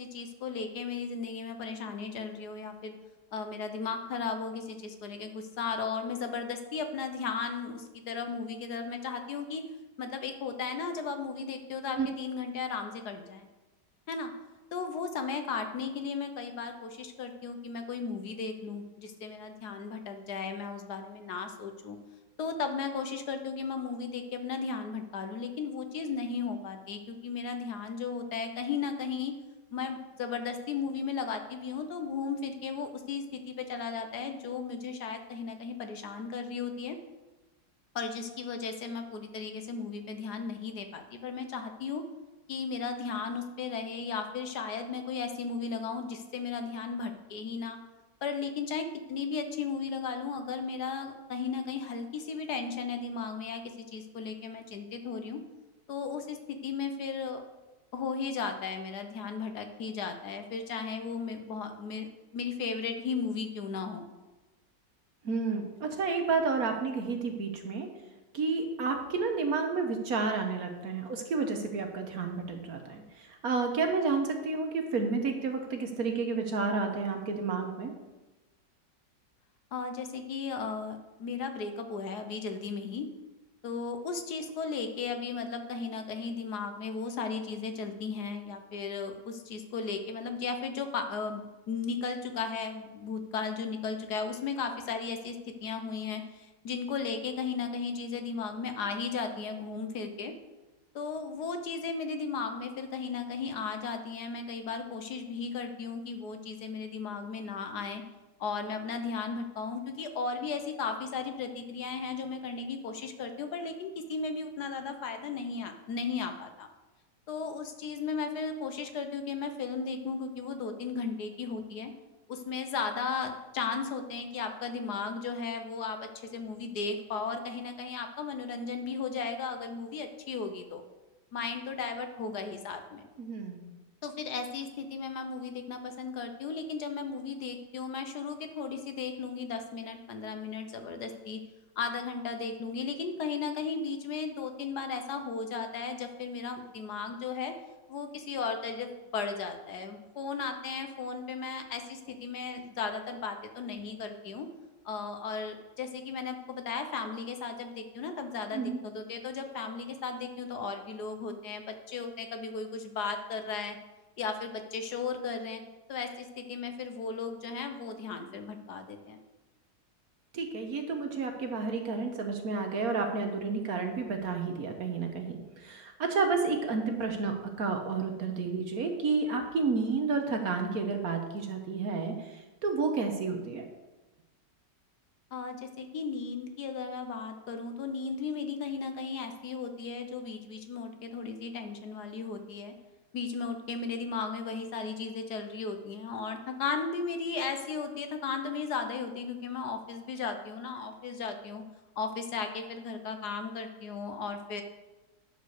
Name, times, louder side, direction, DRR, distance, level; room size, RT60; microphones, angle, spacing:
voice 1, 0.0-3.0 3.3-9.6 10.0-13.4 14.1-14.3 14.7-22.0 22.4-29.3 29.7-37.0 37.9-42.0 42.5-47.8 48.2-53.6 53.9-55.4 55.9-57.4 57.9-64.1 79.7-83.1 83.6-95.4 95.6-100.3 100.9-108.0 108.4-116.7 117.3-121.9 122.3-130.8 131.3-133.1 134.0-141.4 141.8-147.5 147.9-154.5 154.8-163.8 164.2-165.6 165.9-169.2 185.3-192.7 193.1-201.6 202.0-204.6, left 5 dB, 65° left, 7 dB, 1.4 m, -35 dB
voice 2, 65.2-67.9 68.3-73.0 73.4-77.9 133.2-133.7 158.5-158.8 170.3-182.1 182.6-183.6, right 4 dB, 60° right, 4 dB, 1.4 m, -31 dB
10.5 x 5.0 x 6.4 m, 1.1 s
omnidirectional pair, 1.9 m